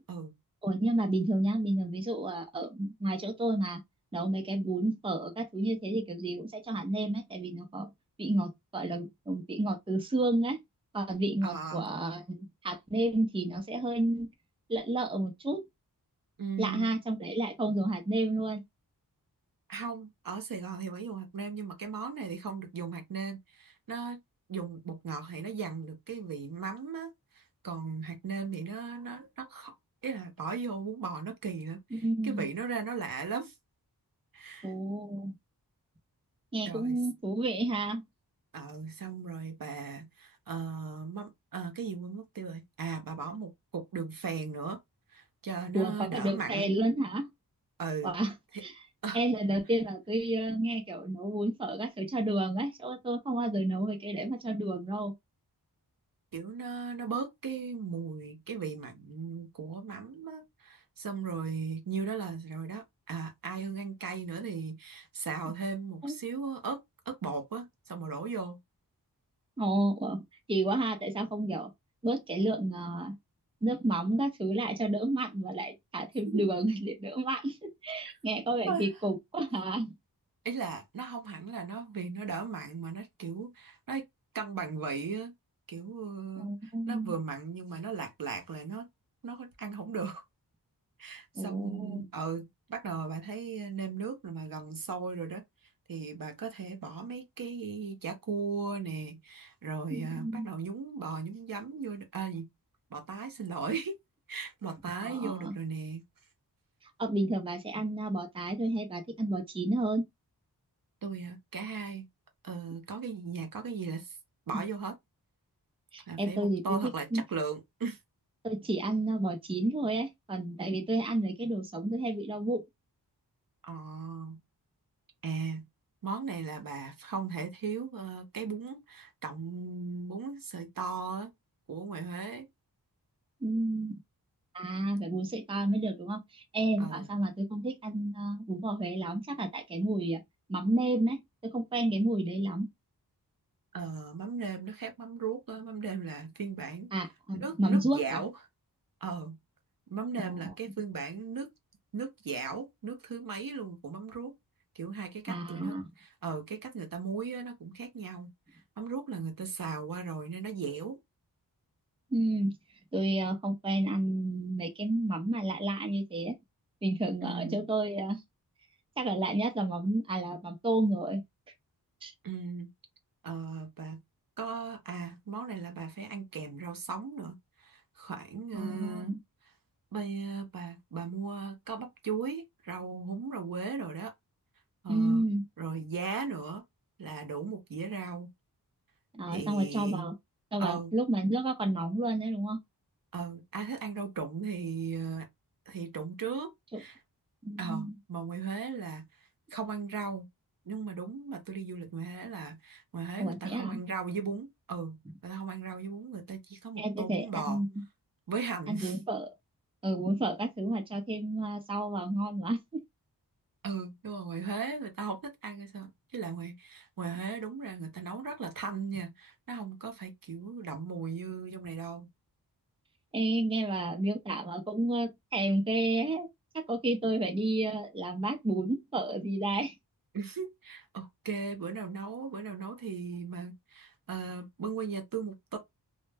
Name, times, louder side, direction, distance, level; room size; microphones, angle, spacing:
voice 1, 0.6-3.8 4.1-7.9 8.2-10.6 10.9-14.3 14.7-15.6 16.6-18.6 31.9-32.5 34.6-35.4 36.5-38.0 45.7-47.3 48.0-48.3 48.6-48.7 49.1-55.1 66.0-66.2 69.6-70.2 70.5-71.7 72.0-73.1 73.6-79.9 86.4-87.1 91.4-92.0 99.9-100.5 105.0-105.5 107.0-110.0 114.5-114.6 115.9-117.2 118.4-122.6 133.4-134.0 134.5-140.2 140.5-142.7 146.9-148.2 150.2-150.5 155.3-155.8 162.1-162.5 162.9-166.4 166.8-168.2 169.0-171.2 172.0-172.1 178.5-179.2 184.9-185.4 189.1-190.1 190.5-192.6 197.4-198.0 203.2-203.8 206.8-207.7 208.7-209.3 209.8-212.6 223.1-226.3 226.7-229.7, right 2 dB, 15° right, 0.6 m, -31 dB
voice 2, 11.4-11.9 16.4-16.9 19.7-24.2 24.5-27.1 27.3-29.7 30.0-33.5 34.3-34.7 36.7-37.0 38.5-44.8 45.1-46.7 47.8-48.2 48.5-48.6 49.0-49.2 56.3-66.8 67.1-68.6 76.3-76.5 78.0-78.1 78.7-78.9 80.4-84.0 84.3-85.3 85.7-88.9 89.2-90.2 91.0-95.4 95.9-102.5 102.9-104.0 104.3-106.0 111.0-112.1 112.4-114.2 114.5-114.9 116.1-118.0 123.6-124.4 125.2-125.6 126.0-131.3 131.7-132.5 136.8-137.1 143.7-146.9 147.4-148.3 149.0-149.4 149.9-151.5 151.9-154.3 154.7-158.3 158.8-161.0 167.2-167.7 172.2-172.7 173.2-174.0 174.4-179.2 179.9-184.1 184.8-185.2 185.6-186.6 187.0-188.3 189.3-190.1 190.6-190.9 193.1-195.3 195.7-196.5 196.7-197.0 197.6-199.0 199.5-200.2 200.7-205.0 205.2-207.6 208.3-209.0 213.6-222.1 230.1-235.6, right 5 dB, 55° right, 0.7 m, -37 dB
2.1 x 2.0 x 3.3 m
wide cardioid pair, 70°, 40 cm